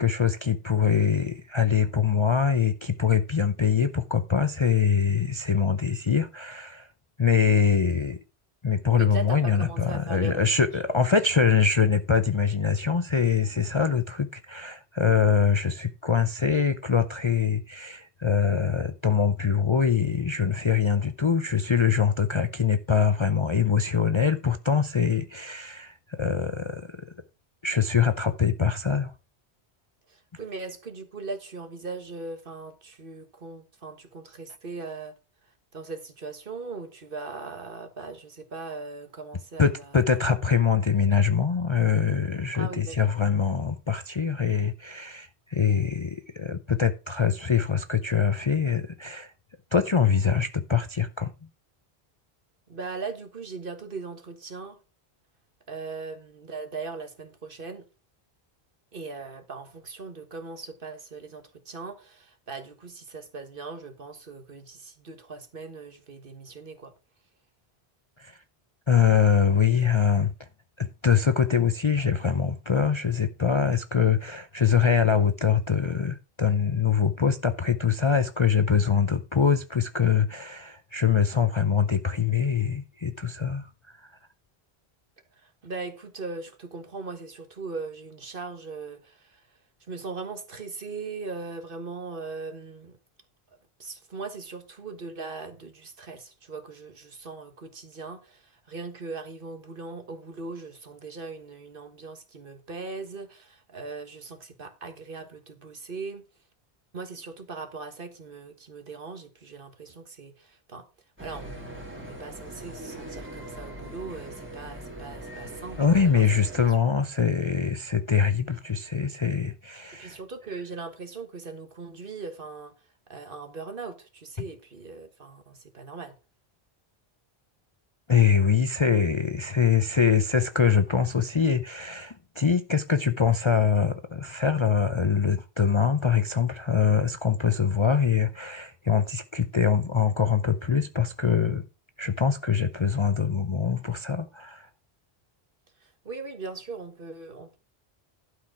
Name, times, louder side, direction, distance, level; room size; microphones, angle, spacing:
voice 1, 0.0-6.9 7.2-8.2 8.6-27.0 27.6-29.1 39.6-49.3 49.7-51.3 68.2-68.4 68.9-70.3 70.8-84.0 115.8-120.2 128.1-141.6 142.0-144.7, left 7 dB, 35° left, 0.5 m, -23 dB
voice 2, 9.0-11.0 30.1-35.1 35.4-40.0 42.5-43.0 52.7-54.8 55.7-57.9 58.9-66.9 69.5-69.6 85.3-89.6 89.9-93.0 93.8-106.2 106.9-110.9 111.2-116.3 116.7-116.8 120.0-122.7 123.1-126.1 145.8-147.6, right 4 dB, 55° right, 1.6 m, -39 dB
sound 1, 111.2-116.7, right 1 dB, 10° right, 2.4 m, -41 dB
12.0 x 4.8 x 5.9 m
omnidirectional pair, 1.1 m